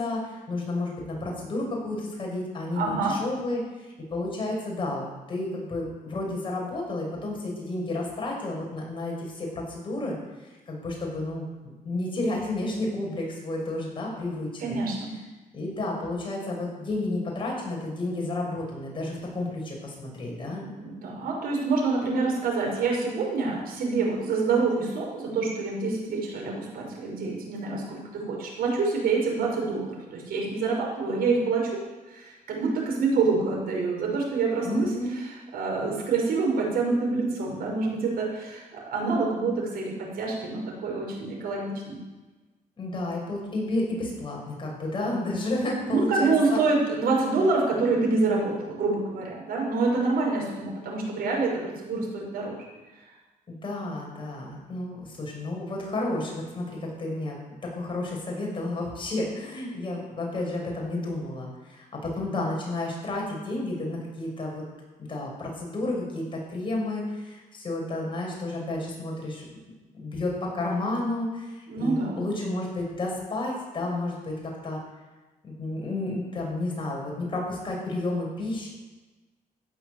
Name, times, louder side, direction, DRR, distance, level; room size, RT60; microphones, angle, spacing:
voice 1, 0.0-10.2 10.7-14.8 15.5-20.6 34.6-35.2 42.8-46.6 53.5-64.6 65.0-69.4 69.9-74.8 75.4-78.7, left 2 dB, 35° left, -2 dB, 6.7 m, -31 dB
voice 2, 2.8-3.2 14.6-15.1 20.4-31.8 32.1-34.9 35.2-42.0 45.9-52.6 71.7-72.2, right 3 dB, 80° right, -1 dB, 6.1 m, -27 dB
15.0 x 10.0 x 8.2 m, 1.2 s
cardioid pair, 125°, 15 cm